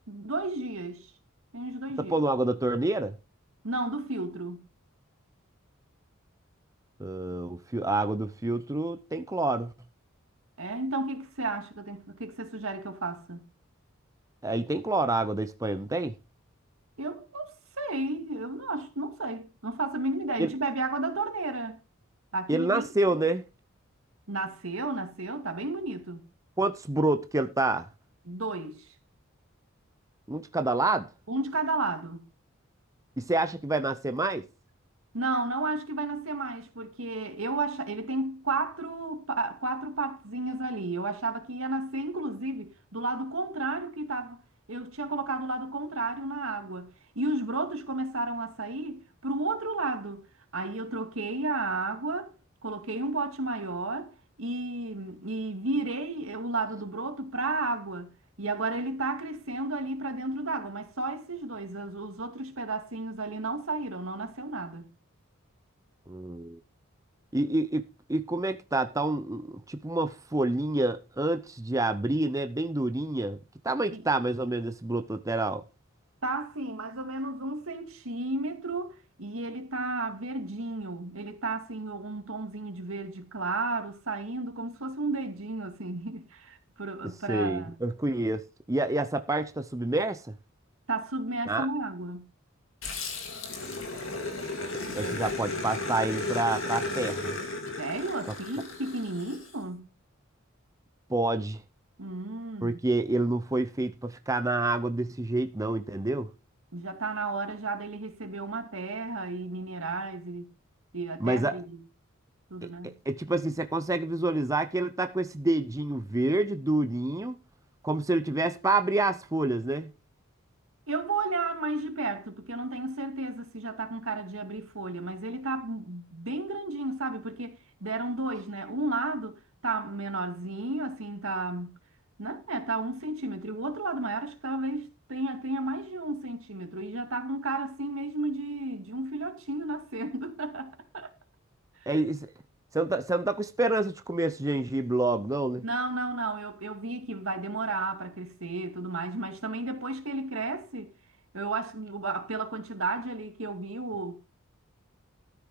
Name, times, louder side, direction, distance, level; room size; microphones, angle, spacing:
voice 1, 0.1-1.1 1.5-2.2 3.6-4.6 10.6-13.4 17.0-21.8 22.3-22.8 24.3-26.3 28.3-28.9 31.3-32.3 35.1-50.3 50.5-52.3 52.6-58.1 58.4-64.9 73.9-74.0 76.2-87.7 90.9-92.2 94.8-95.2 97.8-99.9 102.0-102.8 106.7-110.5 110.9-111.8 112.5-112.9 120.9-131.7 132.2-141.1 145.6-150.9 151.3-154.1, right 2 dB, 80° right, 2.3 m, -33 dB
voice 2, 2.1-3.1 7.0-9.7 14.4-16.1 20.4-20.5 22.5-23.4 26.6-27.9 30.3-31.1 33.2-34.5 66.1-66.6 67.3-73.4 73.6-75.6 87.3-90.3 91.5-91.7 94.7-97.3 101.1-101.6 102.6-106.3 111.2-111.6 112.6-117.4 117.8-119.9 141.9-142.3 142.7-145.6, right 2 dB, 15° right, 0.7 m, -28 dB
Growling, 92.8-99.5, left 2 dB, 70° left, 2.8 m, -34 dB
13.5 x 6.8 x 4.9 m
head